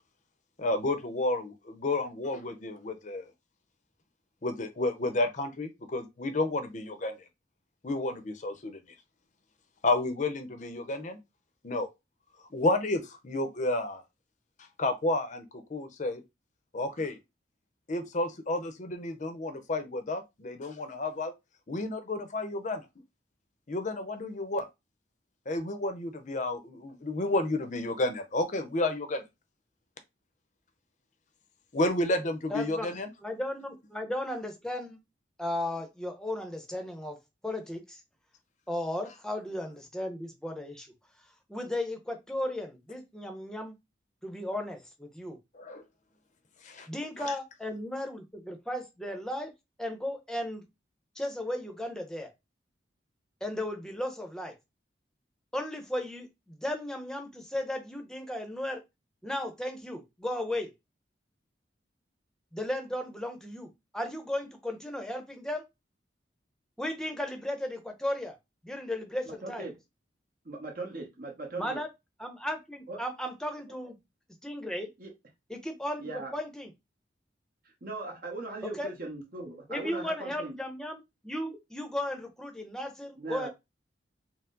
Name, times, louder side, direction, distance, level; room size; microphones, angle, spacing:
voice 1, 0.6-3.3 4.4-7.2 7.8-8.8 9.8-11.2 11.6-11.9 12.5-14.0 14.8-15.4 15.7-16.2 16.7-17.2 17.9-21.3 21.7-22.9 23.7-24.7 25.5-29.2 31.7-33.1 45.5-45.8 46.6-46.9 47.2-47.3, left 2 dB, 45° left, 0.6 m, -31 dB
voice 2, 32.5-32.9 33.2-35.0 35.4-37.2 37.4-38.0 38.7-40.9 41.5-43.7 44.2-45.4 46.9-49.5 49.8-50.6 51.2-52.3 53.4-54.5 55.5-58.8 59.2-60.7 62.5-65.6 66.8-68.3 68.6-69.7 71.6-71.9 72.2-73.9 74.4-74.9 75.5-76.7 78.6-78.9 79.7-83.5, left 1 dB, 5° left, 0.7 m, -35 dB
voice 3, 69.2-69.8 70.4-71.8 72.9-73.0 75.0-75.1 76.0-76.3 77.8-80.6 83.2-83.5, right 2 dB, 55° right, 1.0 m, -39 dB
4.5 x 2.0 x 3.8 m
head